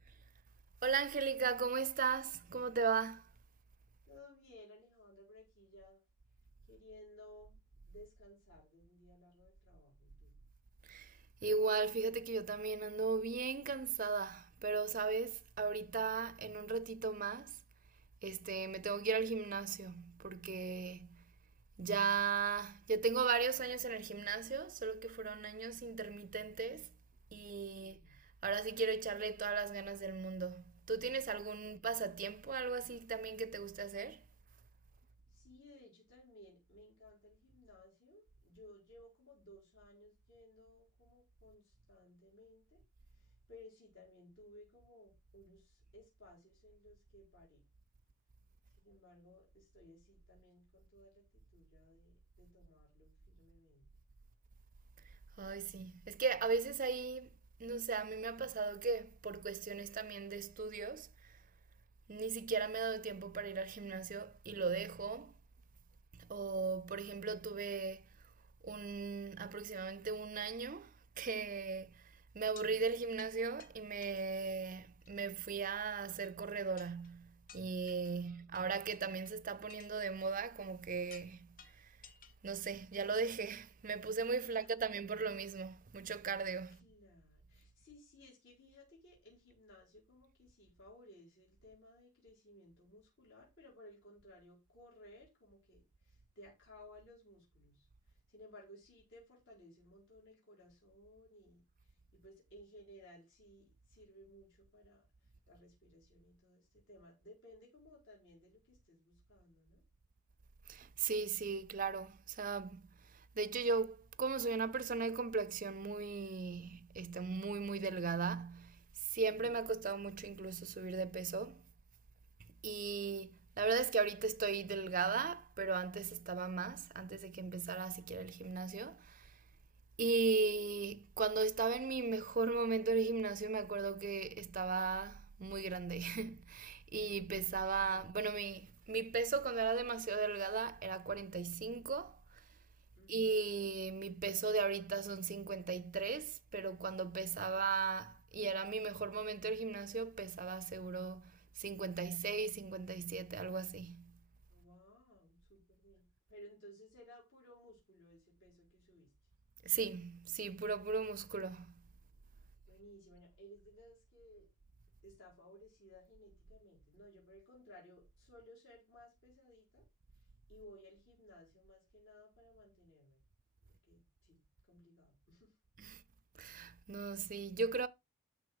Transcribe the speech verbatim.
Hola Angélica, ¿cómo estás? ¿Cómo te va? Todo bien, Alejandro, por aquí ya queriendo descansar de un día largo de trabajo. ¿Y tú? Igual, fíjate que yo también ando bien cansada, pero sabes, ahorita en un ratito más, este, me tengo que ir al gimnasio porque ya, ya tengo varios años en el gimnasio, solo que fueron años intermitentes y ahora sí quiero echarle todas las ganas del mundo. ¿Tú tienes algún pasatiempo, algo así también que te guste hacer? Sí, de hecho también me encanta el gimnasio. Yo llevo como dos años yendo como constantemente, pero sí también tuve como unos espacios en los que paré. Sin embargo, estoy así también con toda la actitud ya de, de tomarlo firmemente. Ay, sí. Es que a veces ahí, no sé, a mí me ha pasado que por cuestiones también de estudios, ni siquiera me he dado tiempo para ir al gimnasio y lo dejo. O, por ejemplo, tuve un aproximadamente un año que me aburrí del gimnasio y me, me fui a ser corredora. Y ahora que también se está poniendo de moda, como que, no sé, ya lo dejé. Me puse muy flaca también por lo mismo, mucho cardio. Claro. Sí, sí, es que fíjate que el gimnasio como que sí favorece el tema de crecimiento muscular, pero por el contrario, correr como que te acaba los músculos. Sin embargo, sí te fortalece un montón el corazón y, y pues en general sí sirve mucho para la respiración y todo este tema. Depende como también de lo que estés buscando, ¿no? Sí, sí, claro. O sea, de hecho yo como soy una persona de complexión muy, este, muy, muy delgada, siempre me ha costado mucho incluso subir de peso. Y la verdad es que ahorita estoy delgada, pero antes estaba más, antes de que empezara siquiera el gimnasio. Y cuando estaba en mi mejor momento del gimnasio me acuerdo que estaba muy grande y pesaba, bueno, mi, mi peso cuando era demasiado delgada era cuarenta y cinco Ujú. y mi peso de ahorita son cincuenta y tres, pero cuando pesaba y era mi mejor momento del gimnasio pesaba seguro cincuenta y seis, cincuenta y siete, algo así. Wow, súper bien. Pero entonces era puro músculo ese peso que subiste. Sí, sí, puro, puro músculo. Buenísimo. Bueno, eres de las que está favorecida genéticamente. No, yo por el contrario, suelo ser más pesadita y voy al gimnasio más que nada para mantenerme. Porque sí, complicado. No, sí, yo creo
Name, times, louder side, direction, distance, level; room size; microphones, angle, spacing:
voice 1, 0.8-3.3 10.8-11.1 11.4-17.6 18.2-21.2 21.8-26.9 27.3-28.0 28.4-34.2 55.4-57.3 57.6-61.1 62.1-65.4 66.1-68.1 68.6-72.0 72.3-81.9 82.4-86.8 110.7-112.9 113.1-121.6 122.6-129.4 130.0-142.4 143.1-154.2 159.6-161.8 175.8-176.0 176.3-177.9, right 5 dB, 35° right, 0.5 m, -37 dB
voice 2, 4.0-6.0 6.7-7.5 7.9-10.4 27.8-28.2 31.6-31.9 35.3-42.8 43.1-47.6 48.8-51.2 51.5-53.8 78.1-78.7 84.4-85.0 86.7-109.8 119.3-119.5 137.8-138.1 143.0-143.3 154.5-159.1 162.7-164.5 165.0-169.8 170.1-173.2 173.9-175.5, left 1 dB, 55° left, 4.5 m, -59 dB
sound 1, 72.4-72.7 73.2-73.3 73.6-73.7 74.0-74.7 75.0-75.2 75.6-75.7 76.2-76.3 76.8-77.1 77.5-78.1 78.5-79.3 79.7-80.7 81.1-81.3 81.6-82.3 82.7-82.8, left 8 dB, 40° left, 1.0 m, -58 dB
12.5 x 4.2 x 4.8 m
head